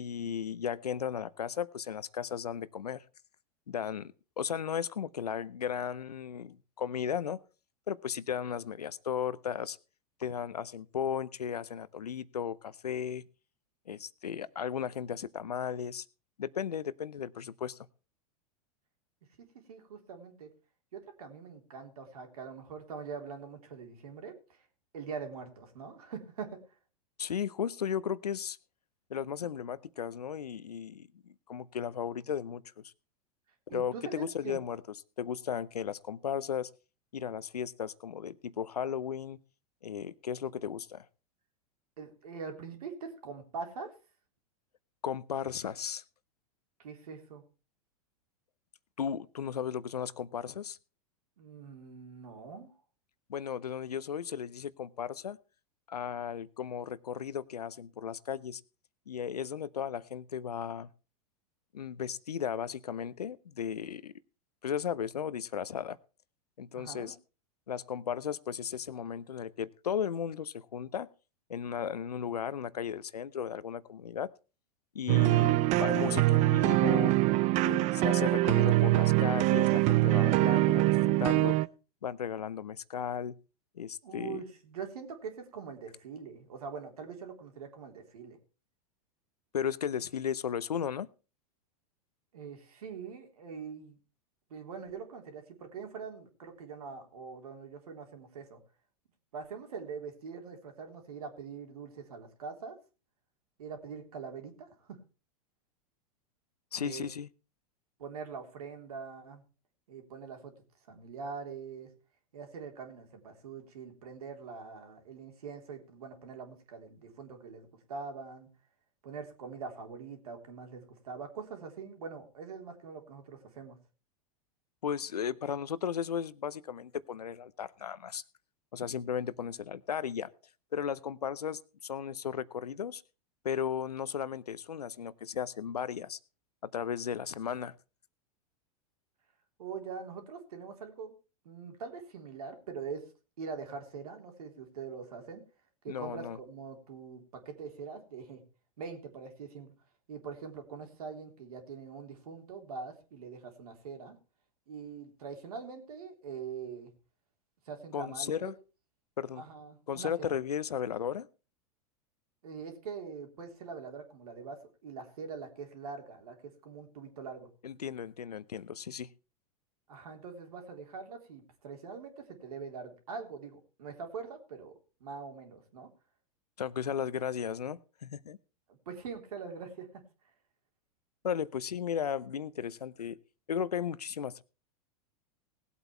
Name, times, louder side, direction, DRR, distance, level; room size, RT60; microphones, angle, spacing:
voice 1, 0.0-3.0 3.7-7.4 7.9-9.8 10.2-13.2 13.9-16.0 16.4-17.8 27.2-28.6 29.1-32.9 33.7-34.8 35.2-36.7 37.1-39.4 39.8-41.1 45.0-46.0 49.0-50.8 53.3-55.4 55.9-58.6 59.1-60.9 61.7-64.1 64.6-66.0 66.6-67.2 67.7-71.1 71.5-74.3 74.9-77.1 77.6-80.9 81.2-81.6 82.0-83.4 83.8-84.4 89.5-91.1 106.7-107.3 124.8-128.2 128.7-130.3 130.7-133.0 133.4-136.2 136.6-137.7 145.9-146.4 157.9-158.5 159.2-159.4 159.9-161.3 167.6-169.1 176.6-178.4 181.2-183.2 183.5-184.4, left 8 dB, 85° left, 19 dB, 0.7 m, -35 dB
voice 2, 19.7-20.5 20.9-24.6 24.9-26.6 33.7-34.6 42.0-43.9 46.8-47.4 51.4-52.7 66.8-67.1 84.0-88.4 92.3-94.0 94.5-98.6 99.3-102.8 103.6-105.0 106.8-107.1 108.0-109.4 109.9-110.5 110.9-111.9 112.3-118.5 119.0-123.8 139.6-141.1 141.5-143.0 143.4-145.4 145.8-148.4 148.8-149.7 150.1-154.2 154.7-156.9 157.7-158.5 159.4-160.3 162.4-166.4 166.6-167.5 169.9-174.7 175.0-175.9 178.7-180.0, right 5 dB, 75° right, 4 dB, 3.5 m, -43 dB
sound 1, 75.1-81.7, right 18 dB, 35° right, 0.6 m, -24 dB
18.5 x 8.3 x 4.4 m, 0.33 s
hypercardioid pair, 100°, 20 cm